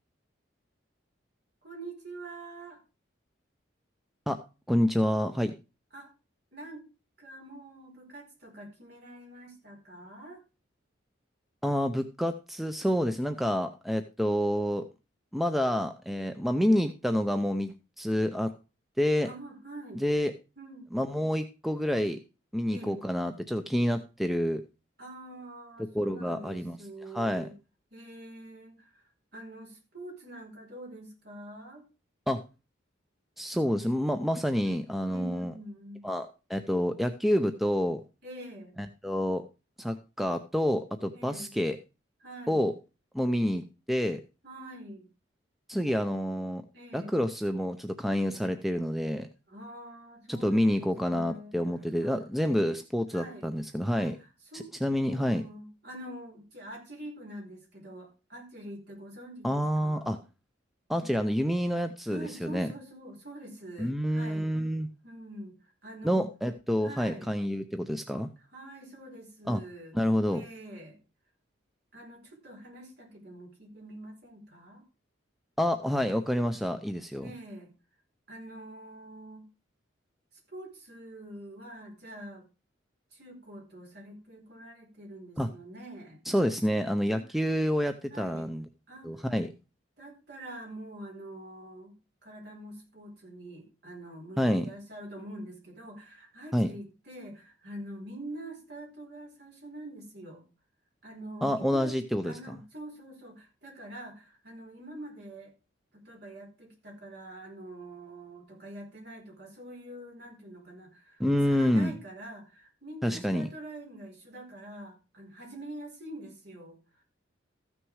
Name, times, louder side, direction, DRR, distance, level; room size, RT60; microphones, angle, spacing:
voice 1, 1.6-2.8 5.9-6.1 6.5-6.9 7.2-10.4 19.2-20.0 20.6-21.0 22.7-23.0 25.0-27.6 27.9-31.9 34.5-36.1 38.2-38.8 41.1-41.5 42.2-42.6 44.4-45.1 46.7-47.2 49.5-51.6 52.0-52.1 53.1-53.5 54.0-54.7 55.0-60.2 62.1-64.5 65.0-66.3 66.8-67.4 68.4-70.0 70.3-71.0 71.9-74.8 77.2-77.7 78.3-79.5 80.5-82.5 83.1-86.2 87.1-87.2 88.1-88.5 88.9-89.3 90.0-91.9 92.2-100.4 101.0-105.5 105.9-117.0, right 1 dB, 55° right, 0 dB, 4.5 m, -45 dB
voice 2, 4.7-5.6 11.6-14.8 15.3-18.5 19.0-19.3 20.0-20.3 20.9-22.2 22.5-24.6 25.9-26.8 27.1-27.5 32.3-32.4 33.4-35.5 36.0-38.0 39.0-39.4 39.8-41.8 42.5-42.7 43.1-44.2 45.7-46.6 46.9-49.3 50.3-54.2 54.5-55.4 59.4-60.2 60.9-62.7 63.8-64.9 66.0-68.3 69.5-69.6 69.9-70.4 75.6-77.3 85.4-85.5 86.3-88.6 89.0-89.5 94.4-94.7 96.5-96.7 101.4-102.4 111.2-111.9 113.0-113.5, equal, ahead, 7 dB, 0.5 m, -28 dB
14.5 x 6.2 x 4.8 m, 0.31 s
head